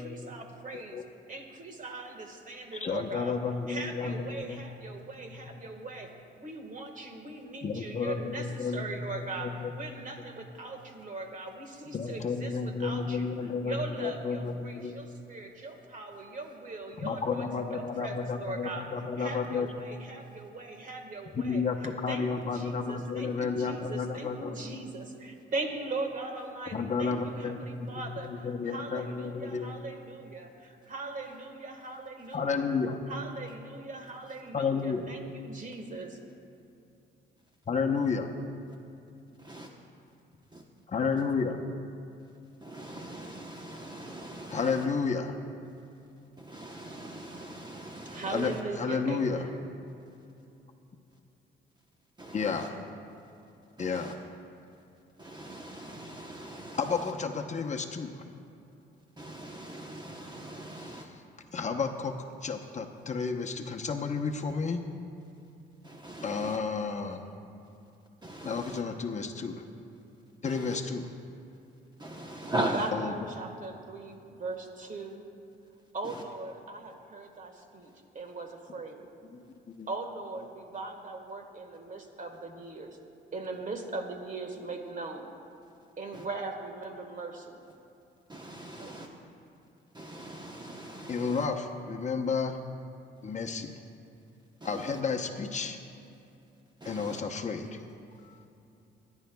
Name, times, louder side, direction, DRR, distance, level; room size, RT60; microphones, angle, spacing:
voice 1, 0.0-3.4 3.7-18.9 19.2-21.6 22.1-32.7 33.1-36.2 48.0-49.6 72.6-75.2 75.9-79.1 79.9-83.0 83.3-85.3 86.0-87.6 88.8-89.2, right 3 dB, 40° right, 4 dB, 1.5 m, -40 dB
voice 2, 2.8-4.6 5.0-5.1 7.6-9.7 11.9-15.0 17.0-19.7 21.3-24.6 26.7-29.7 32.3-33.0 34.5-35.0 37.7-38.3 40.9-41.6 44.5-45.3 48.3-48.5 48.8-49.5 52.3-52.7 53.8-54.2 56.8-58.1 60.7-61.1 61.5-62.1 62.4-64.8 66.2-67.2 68.4-69.6 70.4-71.1 72.9-73.1 79.3-79.4 79.8-79.9 91.1-92.6 93.2-93.7 94.6-95.8 96.8-97.8 98.3-98.4, left 5 dB, 35° left, 4 dB, 0.8 m, -31 dB
voice 3, 39.4-39.7 40.5-40.6 42.6-44.8 46.4-48.6 52.2-52.7 53.8-54.1 55.2-57.0 59.2-61.0 65.8-66.6 68.2-68.8 70.4-70.8 72.0-72.8 76.0-76.2 86.1-86.2 88.3-89.1 89.9-91.4 94.6-94.8 96.8-97.2, right 1 dB, 20° right, 1 dB, 0.9 m, -40 dB
24.5 x 10.5 x 2.3 m, 2.8 s
cardioid pair, 90°, 20 cm